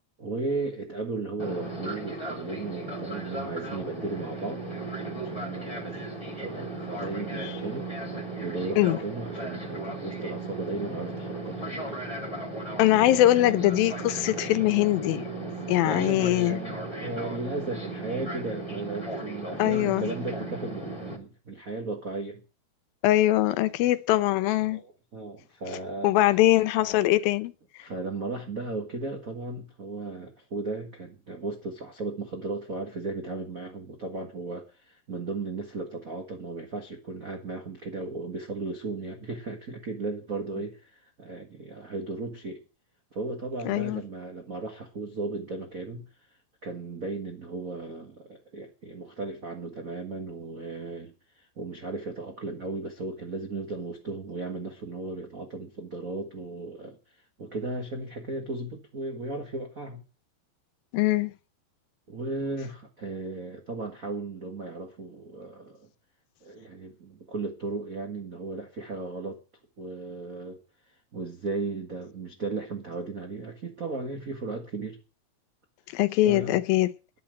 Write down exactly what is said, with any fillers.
واتقابلوا اللي هو يوكلين وكانوا طبعا هم عايزين يبدلوا مع بعض. فطبعا فخليل مشكله وضيق امم عليهم عشان كانت وسط العصابة دايما وعارف تحركاتهم وكده. انا عايزه اقول لك ده دي قصه فيلم هندي يعني. هو للأسف الحياة كده، في الأفلام ايوه والكلام ده بتتاخد من من من الحياة الواقعية. ايوه اكيد طبعا اه. اه ف وبعدين حصل ايه تاني؟ فلما راح بقى وكده طبعا هو حودة كان وسط عصابة مخدرات، فهو عارف ازاي بيتعامل معاهم. وطبعا هو من ضمن الناس اللي بتتعاطى، ما هو ما ينفعش يكون قاعد معاهم كده وبيصلي ويصوم يعني أكيد لازم برضه إيه، يعني هيضروه بشيء. فهو طبعا بقى ايوه لما لما راح أخوه الضابط ده مكانه، كان باين إن هو يعني مختلف عنه تماما و... ومش عارف يتأقلم قوي، بس هو كان لازم يفضل وسطهم ويعمل نفسه إن هو بيتعاطى مخدرات و... وكده عشان الحكاية تظبط و- ويعرف يوقعها. امم وطبعا حاولوا إن هم يعرفوا آه، يعني بكل الطرق، يعني إن هو لأ في حاجة غلط و... وإزاي ده مش ده اللي إحنا متعودين عليه. أكيد طبعا يعني في فروقات كبيرة. ف... اكيد اكيد.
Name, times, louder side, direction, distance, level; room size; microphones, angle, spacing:
voice 1, 0.2-4.6 5.2-6.1 6.4-7.9 8.4-12.0 15.8-22.4 24.1-24.4 24.7-26.2 27.8-42.6 43.1-46.0 46.6-57.0 57.4-60.0 62.1-65.9 66.4-69.4 69.8-70.6 71.1-75.0 76.2-76.6, right 3 dB, 75° right, 0.7 m, -35 dB
Fixed-wing aircraft airplane, 1.4-21.2, right 2 dB, 10° left, 2.8 m, -36 dB
voice 2, 12.8-15.2 15.7-16.6 19.6-20.1 23.0-24.8 26.0-27.5 43.6-44.0 60.9-61.3 75.9-76.9, left 15 dB, 80° left, 2.5 m, -22 dB
10.5 x 8.5 x 8.7 m
omnidirectional pair, 4.2 m